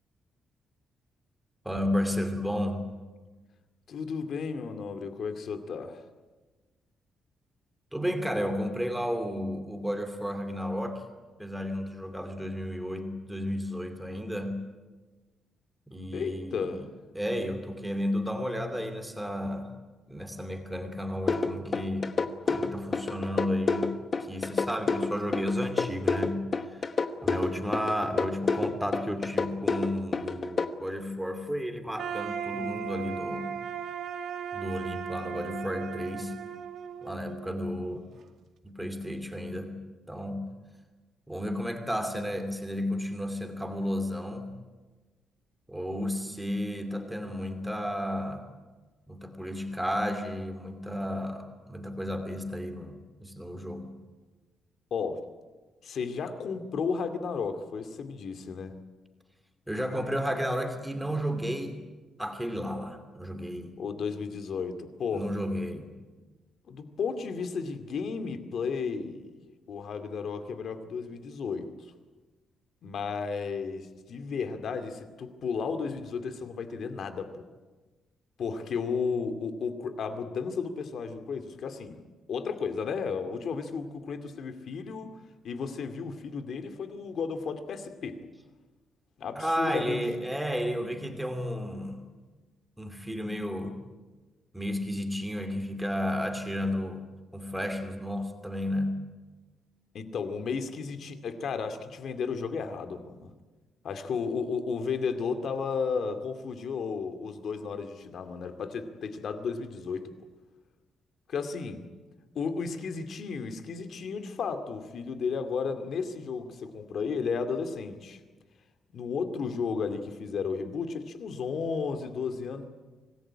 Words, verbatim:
Fala, meu parceiro, bom? Tudo bem, meu nobre? Como é que o senhor tá? Tô bem, cara. Eu comprei lá o, o God of War Ragnarok, apesar de não ter jogado de dois mil e oito, dois mil e dezoito ainda. Eita! E é, eu tô querendo dar uma olhada aí nessa, nessa mecânica nova, de como que, como que tá funcionando aí. Que você sabe que eu só joguei os antigos, né? A minha última, meu último contato que eu tive com o God of War foi ele matando todo mundo ali do, do Olimpo lá no God of War três, lá na época do, do PlayStation ainda. Então, vamos ver como é que tá, se ele, se ele continua sendo cabulosão ou se tá tendo muita, muita politicagem, muita, muita coisa besta aí no, nesse novo jogo. Ó, você já comprou o Ragnarok, foi isso que você me disse, né? Eu já comprei o Ragnarok e não joguei aquele lá, lá. Não joguei. Ou dois mil e dezoito. Não Pô, joguei. do ponto de vista de gameplay, o Ragnarok é melhor que o dois mil e dezoito. Mas, de verdade, se tu pular o dois mil e dezoito, você não vai entender nada, pô. Porque o, o, o- a mudança do personagem do Kratos, que assim, outra coisa, né? A última vez que o, que o Kratos teve filho e você viu o filho dele foi no God of War de P S P. Ah, ele. Absurdamente. É, ele- eu vi que ele tem um, um filho meio, meio esquisitinho aí que fica atirando com flecha nos monstros também, né? Então, o meio esquisitinho. é, Cara, acho que te venderam o jogo errado, mano. Acho que o, o, o vendedor tava. Confundiu os dois na hora de te dar, mano. Era pra ter, ter te dado dois mil e dezoito, pô. Porque assim, o, o esquisitinho, esquisitinho de fato. O filho dele agora, nesse jogo que você comprou aí, ele é adolescente. No outro jogo ali que fizeram o reboot, ele tinha uns onze, doze anos.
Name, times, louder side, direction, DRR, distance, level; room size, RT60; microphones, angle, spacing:
voice 1, 1.6-3.0 7.9-11.0 11.4-14.7 15.9-16.9 17.1-19.7 20.1-22.2 22.4-26.5 27.2-33.5 34.5-36.4 37.0-38.1 38.6-39.8 40.1-40.5 41.3-44.5 45.7-48.5 49.1-53.9 59.7-61.8 62.2-63.7 65.1-65.9 89.3-92.0 92.8-93.8 94.5-99.1, equal, 5° right, 7 dB, 2.7 m, -32 dB
voice 2, 3.9-6.0 16.1-16.9 54.9-55.2 55.8-58.7 63.8-65.3 66.7-69.3 69.7-71.7 72.8-77.4 78.4-82.0 82.3-85.1 85.4-88.2 89.2-90.0 99.9-103.3 103.8-110.0 111.3-111.8 112.3-118.2 118.9-122.7, left 5 dB, 50° left, 9 dB, 2.3 m, -33 dB
sound 1, 21.3-30.7, left 4 dB, 25° left, 1.1 m, -28 dB
sound 2, 32.0-37.9, right 8 dB, 50° right, 1.9 m, -37 dB
25.5 x 19.5 x 9.9 m, 1.3 s
cardioid pair, 180°, 0 cm